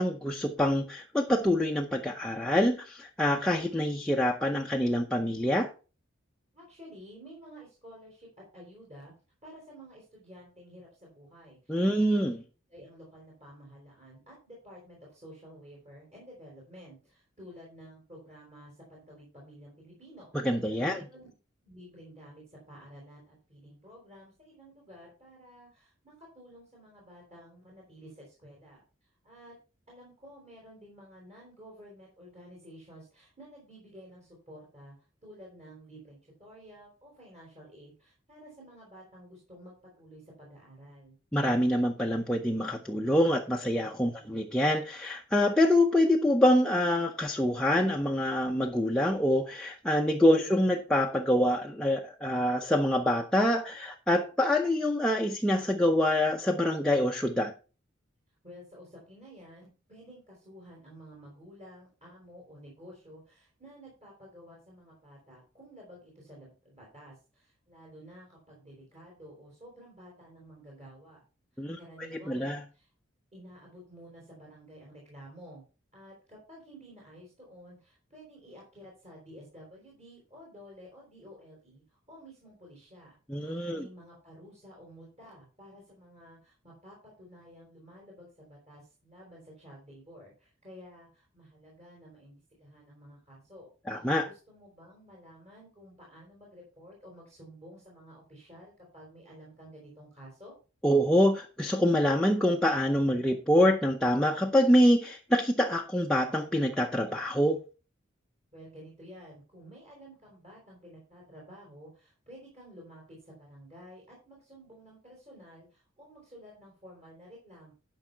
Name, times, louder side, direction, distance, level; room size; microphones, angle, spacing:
voice 1, 0.0-5.7 11.7-12.4 20.3-21.0 41.3-57.5 71.6-71.8 72.3-72.6 83.3-83.9 93.9-94.3 100.8-107.6, left 1 dB, 5° left, 0.6 m, -26 dB
voice 2, 6.5-9.1 9.4-12.3 12.7-21.3 21.6-29.5 29.9-35.0 35.2-41.2 44.2-44.3 50.2-50.5 58.4-71.2 71.5-72.9 73.3-75.6 75.9-100.5 108.5-117.7, equal, 35° right, 4.1 m, -52 dB
11.5 x 5.4 x 4.6 m
head